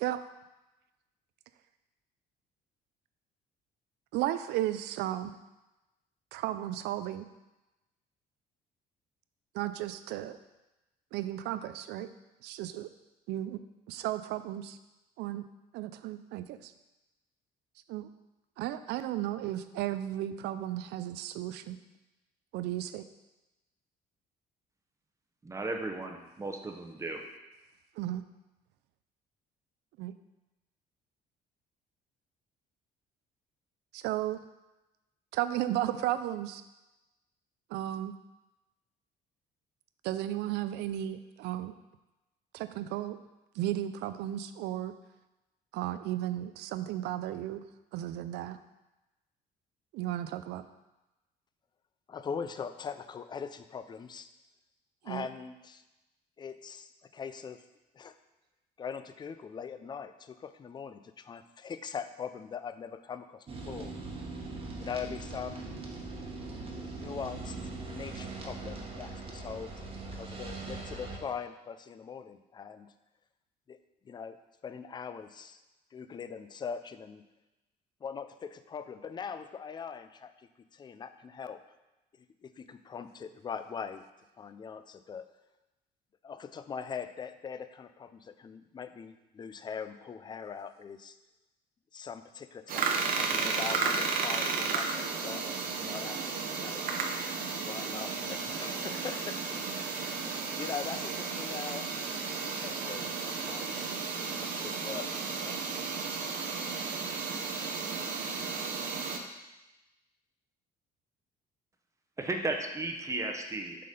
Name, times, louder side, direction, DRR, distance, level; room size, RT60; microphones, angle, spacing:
voice 1, 4.1-5.3 6.3-7.2 9.5-10.4 11.1-12.1 12.4-12.9 13.3-13.6 13.9-14.8 15.2-15.4 15.7-16.7 17.9-18.1 18.6-21.8 22.5-23.0 28.0-28.2 30.0-30.1 33.9-34.4 35.3-36.6 37.7-38.1 40.0-41.7 42.5-43.2 43.5-44.9 45.7-47.6 47.9-48.6 49.9-50.6 55.0-55.3, right 13 dB, 85° right, 12 dB, 0.4 m, -34 dB
voice 2, 25.4-27.2 112.2-113.8, right 2 dB, 20° right, 4 dB, 0.8 m, -35 dB
voice 3, 52.1-54.3 55.0-55.8 56.4-57.6 57.9-58.1 58.8-63.9 64.8-65.9 66.6-67.6 67.9-69.9 70.1-72.9 73.7-73.8 74.0-74.4 74.6-75.6 75.9-77.3 78.0-80.3 80.7-81.6 82.4-84.0 84.4-85.3 86.2-91.2 91.9-96.2 96.5-96.8 97.5-100.2 100.5-101.9 102.4-103.9 104.2-105.6, left 6 dB, 25° left, 11 dB, 0.4 m, -42 dB
sound 1, 63.5-71.2, right 3 dB, 35° right, 1.2 m, -41 dB
sound 2, 92.7-109.2, right 5 dB, 60° right, 0.9 m, -33 dB
6.5 x 3.9 x 5.3 m, 1.0 s
cardioid pair, 110°, 17 cm